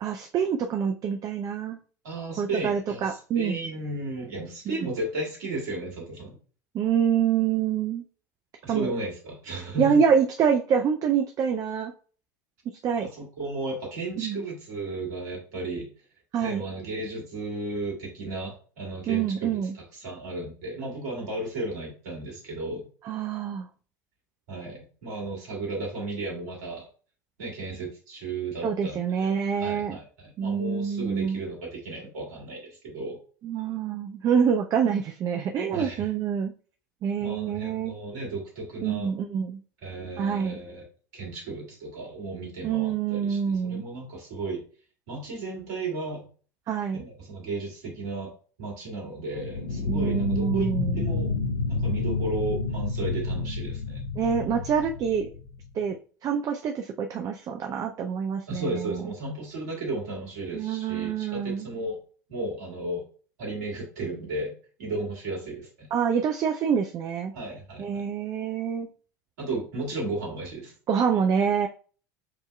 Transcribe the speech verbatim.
あ、スペインとかも行ってみたいな。ああ、ポルトガスペイン。あ、ルとか。スペうん。イン、いや、スペインも絶対好きですよね、佐藤さん。うーん。しかそうでももないですか？いやいや、行きたい行きたい、ほんとに行きたいな。行きたい。あそこもやっぱ建うん。築物がやっぱり、ね、もうはい。あの芸術的なあのう建築物んうん。たくさんあるんで、まあ僕はあのバルセロナ行ったんですけど、ああ、はい。まああのサグラダ・ファミリアもまだね、建設中だっそうですよたんで、はいはいね。はい。うーまあもうすぐできん。るのかできないのかわかんないですけど、ああ、うん、わかんないですね。はうい。ん。へまああの辺え。のね、独特な、うんうん。はい。えー建築物とかを見てうー回ったりして、それん。もなんかすごい、街全体がね、はい。なんかその芸術的な街なので、すうーごいなんかどこ行ってもん。なんか見どころ満載で楽しいですね。ね、街歩きして、散歩しててすごい楽しそうだなって思いますあ、そうですそうです。もうね。散歩するだけでも楽しいでうすし、地下ーん。鉄ももうあの、張り巡ってるんで、移動もしやすいですね。ああ、移動しやすいんですね。はいはへいはい。え。あと、もちろんご飯も美味しいです。ご飯もね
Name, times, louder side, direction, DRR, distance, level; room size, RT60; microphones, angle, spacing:
voice 1, 0.0-1.8 2.4-3.6 4.7-4.9 6.7-8.0 8.7-8.9 9.8-11.9 12.7-13.1 14.2-14.4 16.3-16.6 19.1-19.8 23.0-23.7 28.6-30.0 30.4-31.4 33.4-36.5 37.0-37.9 38.8-39.6 40.2-40.6 42.6-43.8 46.7-47.1 49.9-51.0 54.2-55.3 55.8-56.0 56.2-59.0 60.5-61.7 65.9-67.3 67.8-68.9 70.9-71.7, right 7 dB, 35° right, 4 dB, 0.4 m, -26 dB
voice 2, 2.0-6.4 8.6-10.0 13.0-15.9 16.4-22.9 24.5-26.9 27.4-29.3 29.6-33.2 35.7-36.1 37.2-39.1 39.8-40.8 41.1-44.6 45.1-46.3 46.9-48.3 48.6-50.7 51.0-51.3 51.7-54.0 58.5-62.0 62.3-63.0 63.4-64.5 64.8-65.9 67.3-68.0 69.4-70.7, right 2 dB, 65° right, -2 dB, 1.9 m, -34 dB
sound 1, 49.4-55.8, left 3 dB, 65° left, 1.2 m, -30 dB
6.6 x 2.8 x 2.3 m, 0.40 s
figure-of-eight pair, 70°, 10 cm